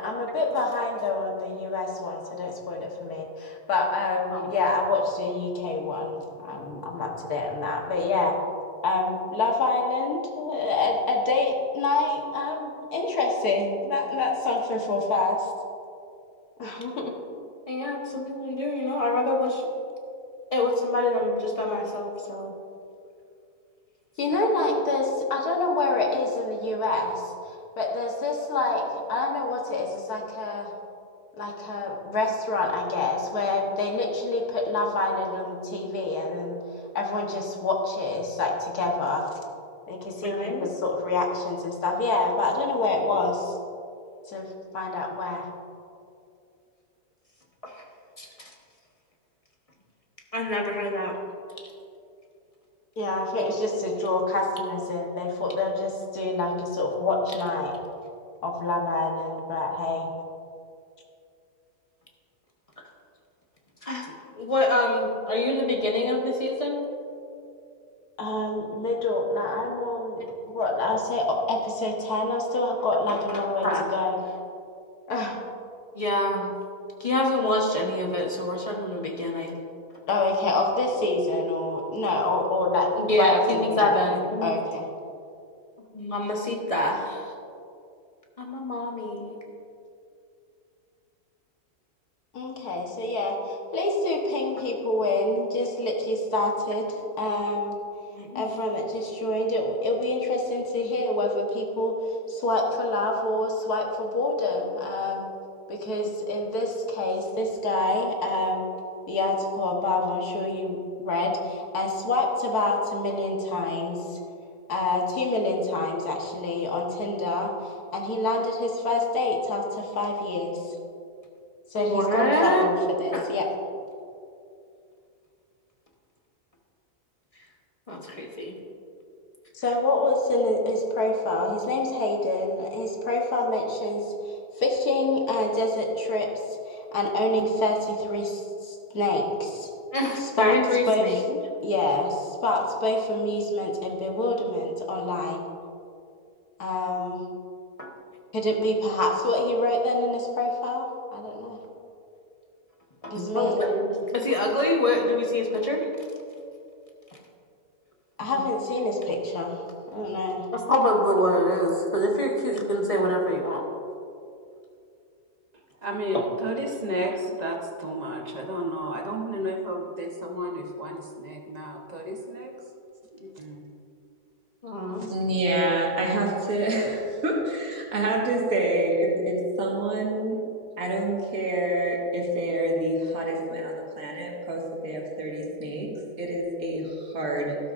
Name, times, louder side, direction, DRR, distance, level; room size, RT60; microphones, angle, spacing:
voice 1, 0.0-8.4 8.8-15.5 16.6-17.1 24.2-27.3 27.8-28.8 29.1-30.7 31.4-36.6 37.0-39.3 39.9-43.5 44.3-44.5 44.7-45.5 53.0-57.7 58.4-60.1 68.2-74.2 75.1-75.4 80.1-84.0 84.4-84.9 92.3-97.8 98.4-101.9 102.3-105.3 105.7-108.7 109.1-114.2 114.7-120.7 121.7-123.5 129.5-136.3 136.7-139.7 140.2-140.6 140.9-141.1 141.6-145.4 146.6-147.2 148.3-151.6 153.1-153.7 158.2-159.6 159.9-160.4, left 2 dB, 75° left, 1 dB, 1.8 m, -27 dB
voice 2, 17.7-19.6 20.5-22.5 40.2-40.7 47.7-47.8 48.2-48.5 50.3-51.2 63.8-66.8 73.1-73.9 75.9-76.5 77.0-79.6 83.0-84.6 85.9-87.2 88.4-89.4 94.6-94.7 98.2-98.5 121.7-123.3 127.9-128.6 139.9-141.4 147.8-147.9 153.0-155.9 158.3-158.4 160.5-163.6 166.1-166.2 174.6-175.0, left 1 dB, 25° left, 0 dB, 1.0 m, -26 dB
voice 3, 165.8-172.5 173.1-173.6 175.0-175.1, equal, 30° right, 0 dB, 1.0 m, -32 dB
voice 4, 175.1-180.4 180.8-185.9 186.2-187.6, right 1 dB, 65° right, -2 dB, 2.2 m, -27 dB
12.5 x 12.0 x 2.6 m, 2.5 s
omnidirectional pair, 1.6 m